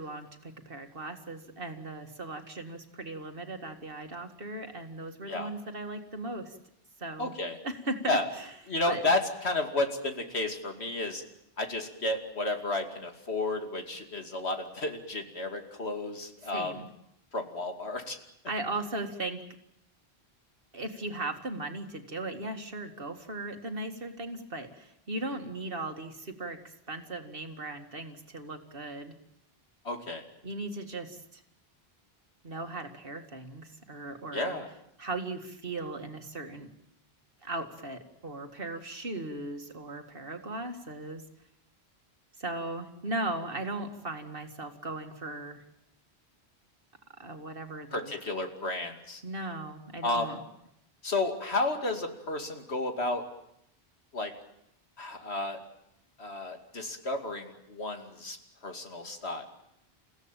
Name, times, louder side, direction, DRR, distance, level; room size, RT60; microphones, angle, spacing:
voice 1, 0.0-6.5 7.0-7.3 7.6-8.5 8.9-9.0 16.4-16.9 18.5-19.4 20.7-29.1 30.4-31.4 32.4-34.6 35.0-36.7 37.4-41.2 42.4-45.6 47.2-48.1 49.2-50.4, right 2 dB, 60° right, 6 dB, 2.2 m, -37 dB
voice 2, 7.2-7.6 8.1-8.3 8.7-11.2 11.6-16.7 17.3-18.2 29.8-30.2 34.3-34.7 47.9-49.2 50.0-50.3 51.0-53.2 54.1-54.3 55.0-55.6 56.2-58.4 58.6-59.5, left 2 dB, 85° left, 5 dB, 2.9 m, -32 dB
29.5 x 16.0 x 9.1 m, 0.79 s
omnidirectional pair, 1.1 m